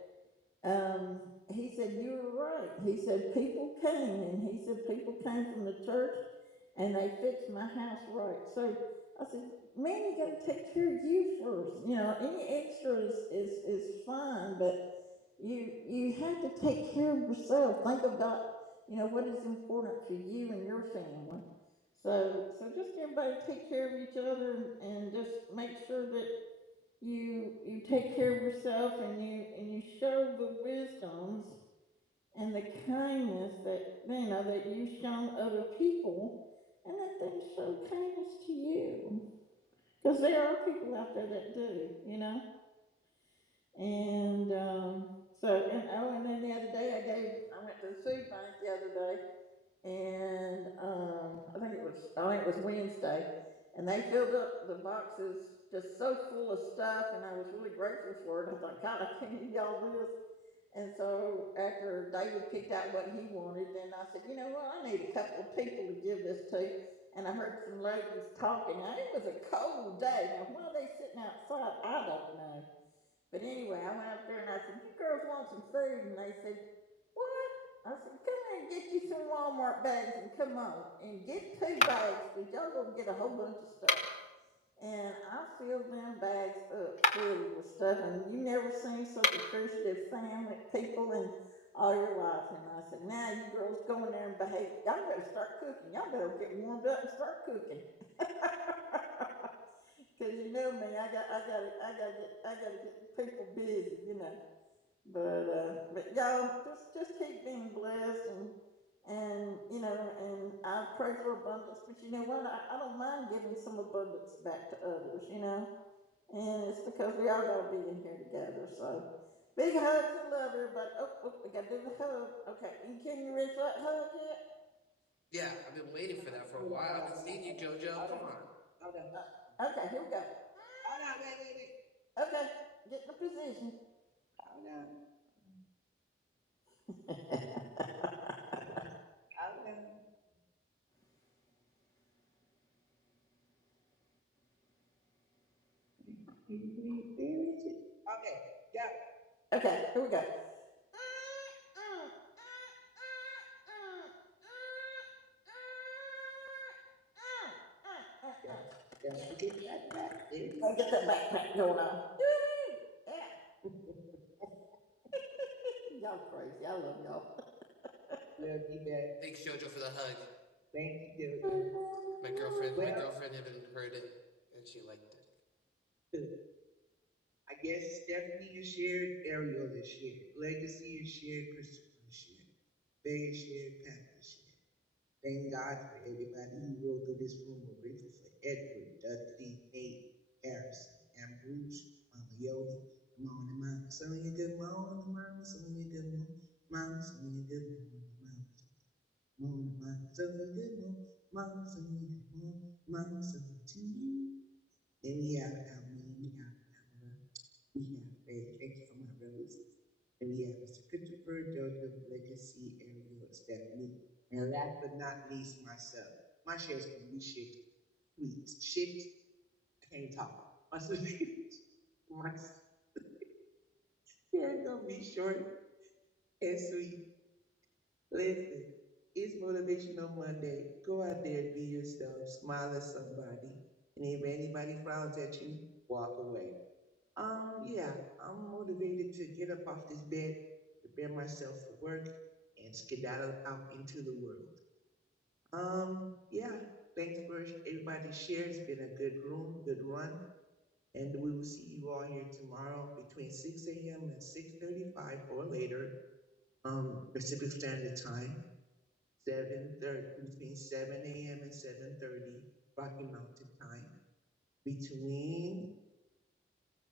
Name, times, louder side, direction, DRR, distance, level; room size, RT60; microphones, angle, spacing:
voice 1, 0.6-6.1 6.7-8.8 9.1-14.7 15.4-18.4 18.9-21.4 22.0-26.3 27.0-31.5 32.3-36.3 36.8-39.2 40.0-42.4 43.7-45.1 45.4-49.2 49.8-53.2 53.7-55.4 55.7-60.1 60.7-66.7 67.1-72.6 73.3-76.6 77.2-77.5 77.8-83.5 83.8-84.0 84.8-91.3 91.7-97.8 98.2-99.3 100.2-104.4 105.0-108.5 109.0-115.7 116.3-119.0 119.6-124.4 129.1-129.2 129.6-130.2 130.5-131.1 132.2-132.5 132.9-133.7 136.9-138.3 149.5-150.2 150.9-152.1 152.4-154.1 154.4-155.1 155.5-156.7 157.2-157.5 157.8-158.6 159.1-159.3 159.6-160.0 160.6-162.8 163.1-163.3 165.1-167.2 168.1-168.4 171.4-173.0, equal, 20° left, -2 dB, 3.1 m, -37 dB
sound 1, 81.8-82.3 83.7-84.3 86.9-87.4 89.1-89.6, left 2 dB, 40° left, 3.1 m, -32 dB
voice 2, 125.3-128.4 169.2-170.3 172.2-174.1 174.5-175.2, left 2 dB, 65° left, 4 dB, 4.6 m, -44 dB
voice 3, 126.3-127.6 128.0-128.2 128.8-129.1 130.8-131.7 134.4-135.0 135.4-135.6 139.3-140.0 146.1-146.2 146.5-147.7 148.1-148.4 148.7-148.9 158.4-158.6 159.0-160.7 163.8-163.9 168.4-169.1 170.7-171.7 172.7-173.1 176.1-176.3 177.5-181.8 182.1-182.4 183.0-184.3 185.2-187.9 188.2-189.9 190.4-190.9 191.1-191.8 192.1-192.8 193.2-196.3 196.7-198.4 199.4-201.0 201.3-202.6 202.9-204.3 205.0-206.5 206.9-207.2 207.7-209.5 210.2-213.9 214.3-216.1 216.4-217.4 218.2-218.9 219.9-220.3 220.7-221.2 222.1-222.5 224.3-225.4 226.4-227.0 228.1-228.6 229.1-233.6 234.0-235.6 235.9-236.5 237.2-240.3 241.0-242.0 242.6-244.5 245.5-246.7 247.0-250.2 250.9-255.9 256.6-258.4 259.3-262.4 262.8-263.9 264.6-265.6, right 1 dB, 20° right, -1 dB, 4.7 m, -42 dB
27.0 x 17.5 x 8.3 m, 1.1 s
head